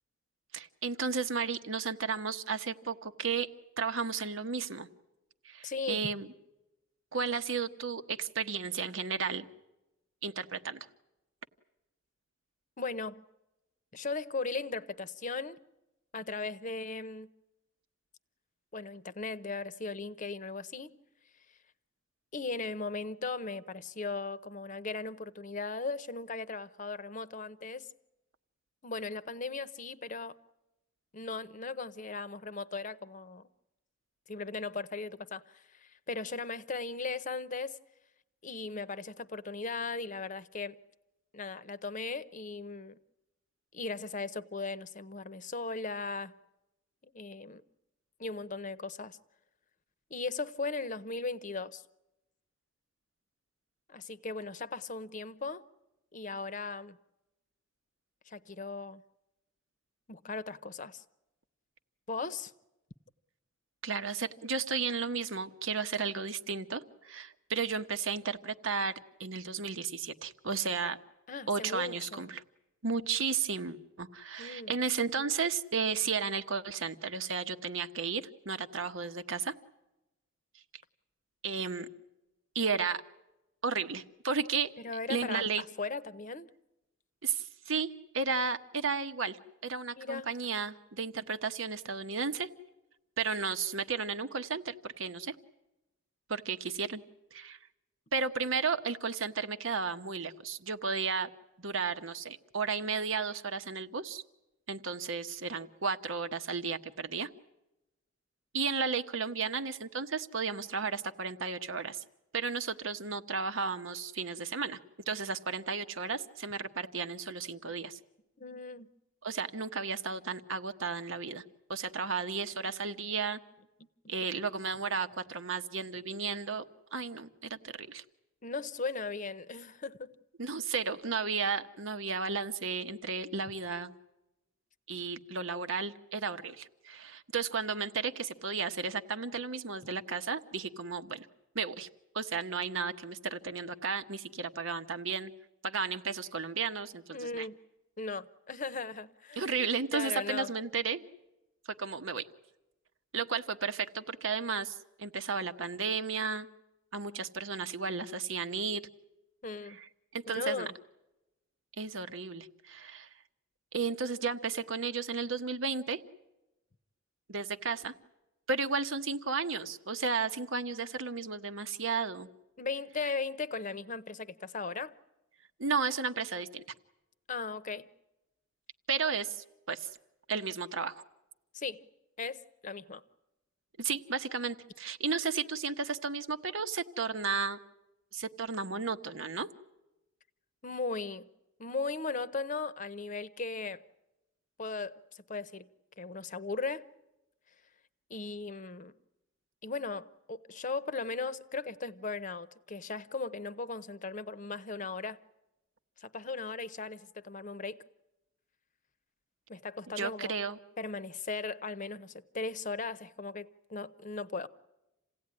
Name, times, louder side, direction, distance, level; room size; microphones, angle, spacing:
voice 1, 0.5-3.5 3.8-4.9 5.4-6.3 7.1-9.4 10.2-10.9 63.8-68.9 69.2-71.0 71.5-72.4 72.8-79.5 81.4-81.9 82.5-83.0 83.6-84.7 85.1-85.6 87.2-92.5 93.2-95.3 96.3-97.0 97.3-97.6 98.1-101.3 101.6-104.2 104.7-107.3 108.5-112.0 112.3-114.8 115.1-118.0 119.2-121.4 121.7-123.4 124.1-126.6 126.9-128.0 130.4-133.9 134.9-141.3 141.5-141.9 142.1-145.3 145.6-147.5 149.4-151.0 151.8-152.3 153.1-156.5 156.9-158.8 159.7-159.9 160.1-160.7 161.8-163.1 163.7-166.0 167.3-167.9 168.5-172.3 175.6-176.6 178.9-179.9 180.3-181.0 183.8-187.6 188.1-189.5 210.0-210.6, right 5 dB, 90° right, 1.2 m, -33 dB
voice 2, 5.6-6.0 12.8-13.2 13.9-15.6 16.1-17.3 18.7-21.0 22.3-27.9 28.8-30.4 31.1-33.5 34.3-37.8 38.4-40.8 41.3-43.0 43.7-46.3 47.1-47.6 48.2-49.2 50.1-51.8 53.9-55.6 56.1-57.0 58.3-59.0 60.1-61.0 62.1-62.5 71.3-72.3 74.4-74.7 84.8-85.5 85.8-86.5 90.0-90.3 118.4-118.9 128.4-130.2 147.1-147.6 148.0-149.6 149.9-150.5 159.4-159.8 160.3-160.7 172.6-174.9 177.3-177.9 181.5-181.8 182.2-183.0 190.6-191.3 191.6-193.8 194.6-195.7 196.0-196.9 198.1-198.9 199.6-205.2 206.0-207.8 209.5-210.3 210.8-214.5, left 4 dB, 40° left, 0.8 m, -37 dB
28.0 x 17.0 x 9.7 m
head